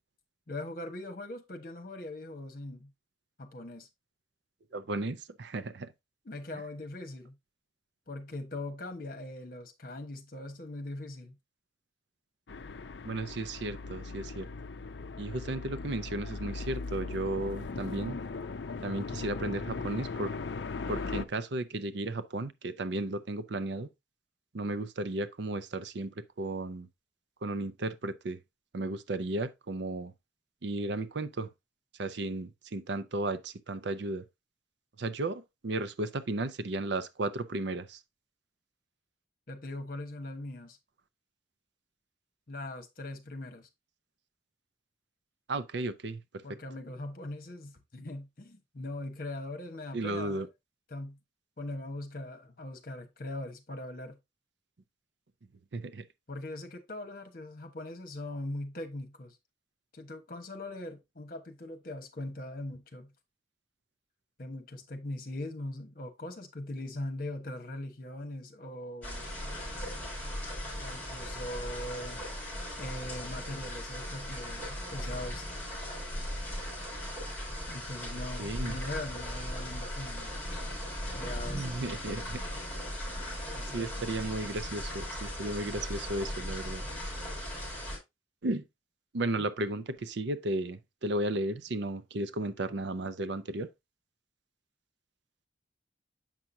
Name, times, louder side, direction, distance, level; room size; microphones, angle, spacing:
voice 1, 0.5-2.9 3.4-3.9 6.2-7.4 8.1-11.4 39.5-40.8 42.5-43.7 46.4-50.5 50.9-51.2 51.6-54.2 56.3-59.4 59.9-63.1 64.4-69.3 70.8-72.2 72.8-75.5 77.7-80.3 81.1-81.6 83.5-83.9, left 1 dB, 45° left, 1.1 m, -41 dB
voice 2, 4.7-5.9 13.0-14.5 15.2-18.2 18.8-20.4 20.9-23.9 24.5-26.9 27.4-28.4 28.7-30.1 30.6-31.5 32.0-34.2 35.0-38.0 45.5-46.4 49.9-50.5 55.7-56.0 78.4-78.8 81.5-82.4 83.7-86.8 88.4-88.6 89.1-93.7, right 2 dB, 65° right, 0.6 m, -34 dB
sound 1, 12.5-21.3, left 4 dB, 65° left, 0.5 m, -38 dB
sound 2, 69.0-88.0, equal, 10° left, 3.9 m, -38 dB
7.5 x 5.8 x 2.7 m
head